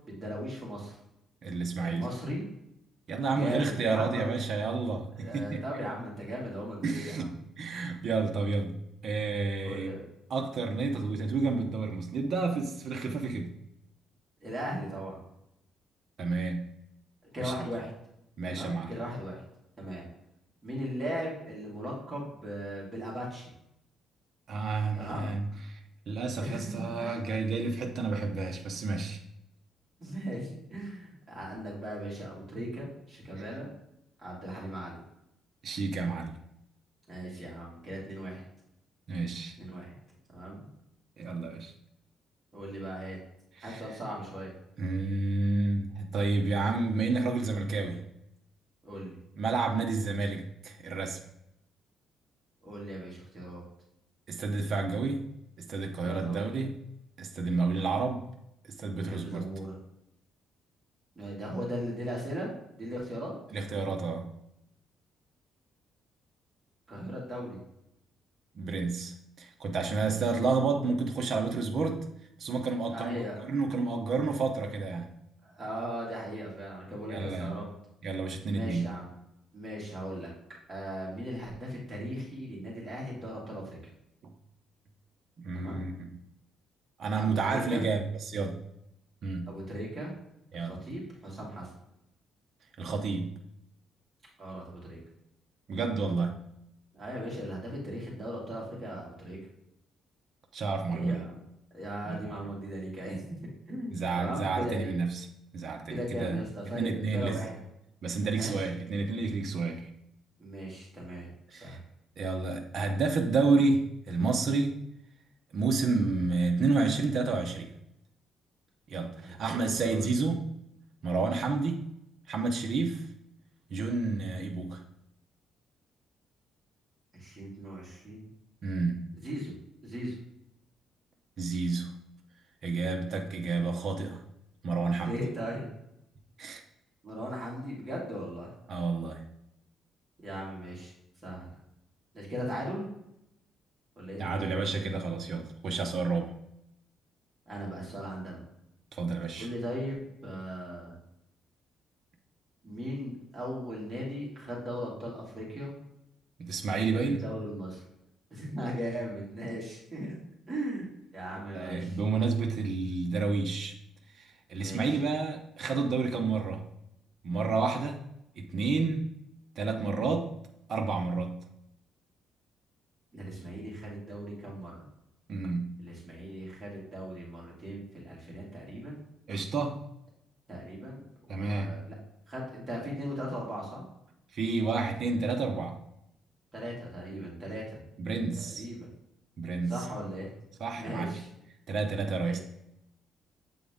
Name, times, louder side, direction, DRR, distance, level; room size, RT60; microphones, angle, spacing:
voice 1, 0.1-1.0 1.8-2.4 3.3-4.3 5.2-7.3 9.6-10.0 14.4-15.2 17.3-17.9 18.5-19.4 19.8-20.1 20.6-23.5 25.0-25.3 26.4-27.2 30.0-33.7 34.2-35.0 37.1-38.4 39.6-40.0 40.3-40.6 42.5-43.2 43.6-44.6 48.8-49.2 52.6-53.6 56.0-56.4 59.1-59.8 61.2-62.5 62.8-63.3 66.9-67.6 70.0-70.2 72.9-73.4 75.4-77.6 78.5-79.1 79.5-80.3 80.7-83.8 85.5-85.8 87.2-87.9 89.5-90.1 90.5-91.7 94.4-95.0 96.9-99.4 100.9-101.4 101.7-103.4 103.7-104.9 105.9-107.6 108.3-108.6 110.4-111.8 119.2-120.2 127.1-128.3 129.2-129.5 129.8-130.2 135.0-135.7 137.0-138.5 140.2-140.9 141.2-141.5 142.1-142.9 144.0-144.6 147.5-148.4 149.4-151.0 152.6-155.7 157.0-157.8 158.3-160.2 160.5-160.9 161.1-162.0 164.5-164.9 173.1-174.8 175.8-179.0 180.5-181.9 182.3-183.8 186.5-187.8 188.4-188.9 189.7-190.4 190.8-191.3 192.2-192.4, equal, 20° right, -4 dB, 2.0 m, -38 dB
voice 2, 1.4-2.1 3.1-5.6 6.8-10.0 10.3-13.5 16.2-16.7 17.4-17.5 18.4-18.9 24.5-29.2 35.6-36.4 39.1-39.5 41.2-41.7 43.6-44.0 44.8-48.0 49.4-51.2 54.3-55.3 55.6-56.8 57.2-58.2 58.7-59.5 63.5-64.3 68.5-72.0 72.4-73.2 73.5-75.1 77.1-77.6 78.0-78.9 85.4-86.1 87.0-88.6 89.2-89.5 90.5-90.8 92.8-93.4 95.7-96.4 100.5-101.3 102.0-102.4 103.9-105.2 105.5-106.4 106.7-107.4 108.0-109.9 111.5-111.8 112.2-114.8 115.5-117.7 118.9-120.4 121.0-121.9 122.3-123.1 123.7-124.8 128.6-129.1 131.4-131.9 132.6-134.2 134.6-135.2 136.4-136.6 138.7-139.2 144.2-146.4 148.9-149.5 156.4-157.2 161.5-163.8 164.1-166.6 167.2-168.1 168.4-169.1 169.6-170.4 170.7-171.4 175.3-175.8 179.3-179.8 181.3-181.8 184.3-185.8 188.0-188.7 189.4-189.9 190.6-191.2 191.7-192.4, right 4 dB, 45° right, 2 dB, 0.7 m, -30 dB
7.8 x 3.8 x 3.5 m, 0.81 s
cardioid pair, 150°, 0 cm